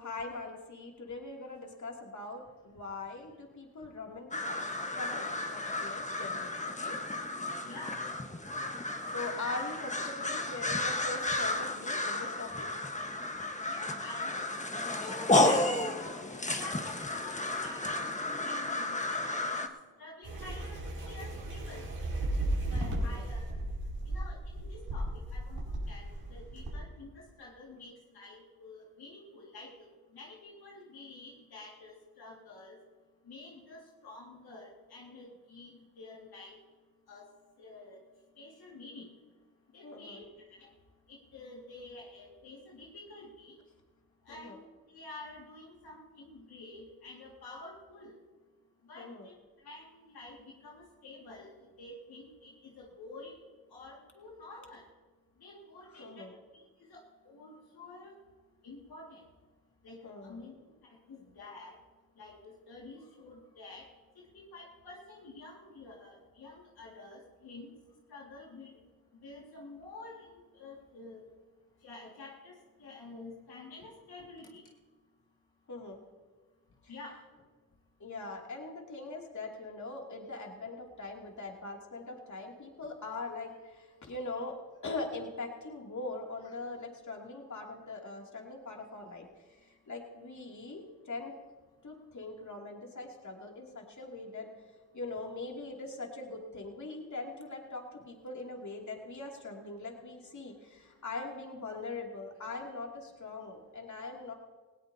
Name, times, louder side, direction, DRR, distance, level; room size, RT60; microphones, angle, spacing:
voice 1, 0.0-4.7 4.9-7.0 9.1-12.7 22.9-23.2 39.8-40.2 44.3-44.6 48.9-49.3 55.9-56.4 60.0-60.5 75.7-76.0 76.8-76.9 78.0-84.5 84.8-91.3 91.8-94.5 94.9-104.3, left 3 dB, 50° left, 0 dB, 2.7 m, -42 dB
sound 1, 4.3-19.7, left 2 dB, 20° left, 1.3 m, -32 dB
voice 2, 7.6-7.9 13.7-14.5 15.0-19.7 20.0-20.8 21.1-21.8 22.7-23.6 24.1-29.7 30.1-32.7 33.2-36.6 37.1-37.3 37.6-38.0 38.4-39.1 39.7-40.3 40.6-40.7 41.1-43.5 44.3-48.1 48.9-49.3 49.6-51.5 51.8-53.4 53.7-54.8 55.4-56.3 56.5-58.1 58.6-59.2 59.8-60.5 60.8-61.8 62.2-63.9 64.3-67.7 68.1-68.7 69.2-71.2 71.8-72.5 72.8-74.6 76.9-77.2, left 2 dB, 80° left, -3 dB, 2.2 m, -49 dB
sound 2, 20.2-26.7, right 1 dB, 75° right, 4.9 m, -35 dB
19.0 x 17.0 x 2.8 m, 1.4 s
cardioid pair, 50°, 37 cm